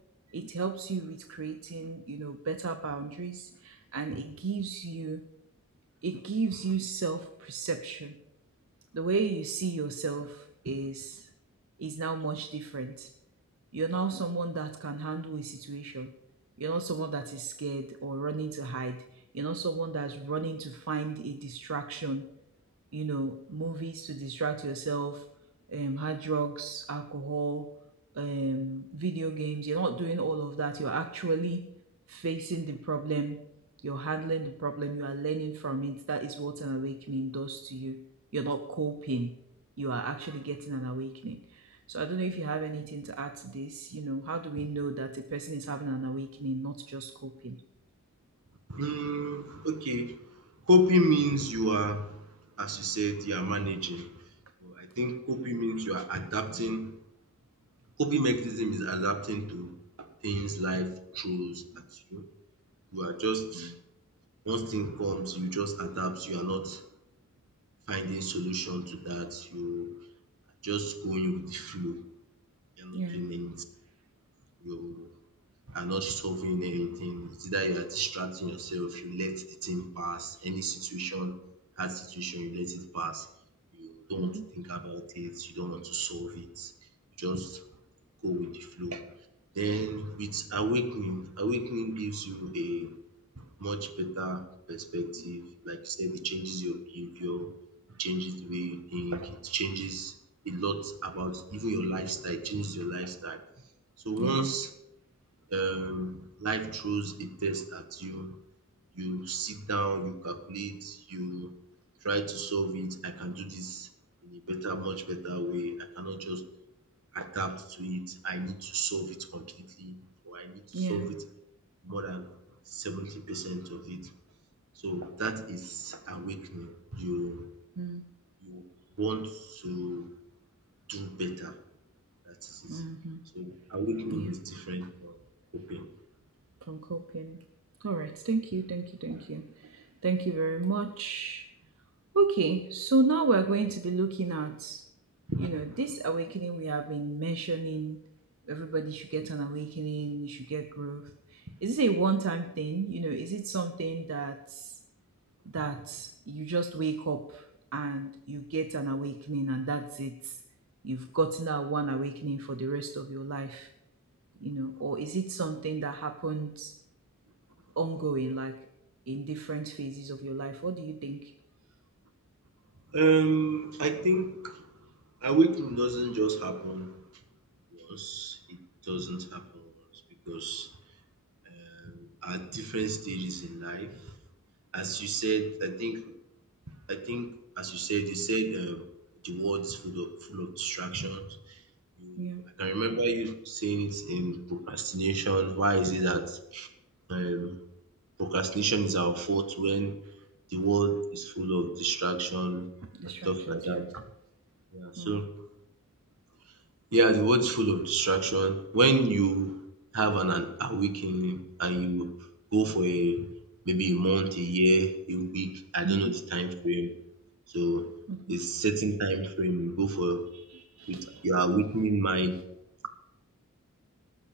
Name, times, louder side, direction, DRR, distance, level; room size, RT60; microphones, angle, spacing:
voice 1, 0.3-5.2 6.0-8.2 8.9-11.3 11.8-13.1 13.7-16.1 16.6-22.2 22.9-25.3 25.7-27.7 28.1-31.7 32.1-33.4 33.8-38.0 38.3-39.3 39.8-47.6 63.5-63.7 72.9-73.2 84.1-84.4 97.9-98.0 104.2-104.5 120.7-121.1 127.8-128.0 132.7-133.2 134.1-134.3 134.8-134.9 136.6-137.4 137.8-141.5 142.1-144.8 145.4-148.0 148.5-154.7 155.5-157.5 157.7-160.4 160.8-163.7 164.4-166.7 167.8-168.6 169.1-171.3 192.2-192.5 202.9-204.0 205.0-205.2 215.8-216.2 218.1-218.4 220.5-221.2, right 3 dB, 70° right, 9 dB, 0.7 m, -33 dB
voice 2, 48.7-50.1 50.7-52.2 52.6-54.1 54.6-56.9 58.0-59.7 60.2-61.6 62.1-62.2 62.9-63.7 64.4-66.8 67.9-69.9 70.6-72.0 72.8-73.5 74.6-75.1 75.7-81.3 81.8-83.2 83.8-86.7 87.2-87.6 88.2-89.0 89.5-92.9 93.4-94.4 94.7-97.5 98.0-100.1 100.4-103.4 104.0-104.7 105.5-108.3 109.0-111.5 112.0-113.9 114.2-116.4 117.1-119.4 119.8-120.0 120.2-120.6 120.9-121.1 121.8-122.3 122.7-124.1 124.8-127.4 128.4-128.6 129.0-130.1 130.9-131.5 132.3-132.8 133.3-135.2 135.5-135.9 145.3-145.4 172.9-174.6 175.2-176.9 177.7-178.6 178.8-179.7 180.3-180.7 181.5-184.0 184.7-186.0 186.9-187.3 187.6-188.8 189.2-191.3 192.0-196.7 197.1-197.5 198.2-200.0 200.5-202.7 203.2-203.9 204.7-205.3 206.9-209.6 209.9-212.1 212.5-213.3 213.6-216.9 217.5-217.9 218.3-220.2 220.9-222.3, right 2 dB, 85° right, 9 dB, 1.4 m, -31 dB
18.0 x 7.0 x 7.2 m, 0.85 s
head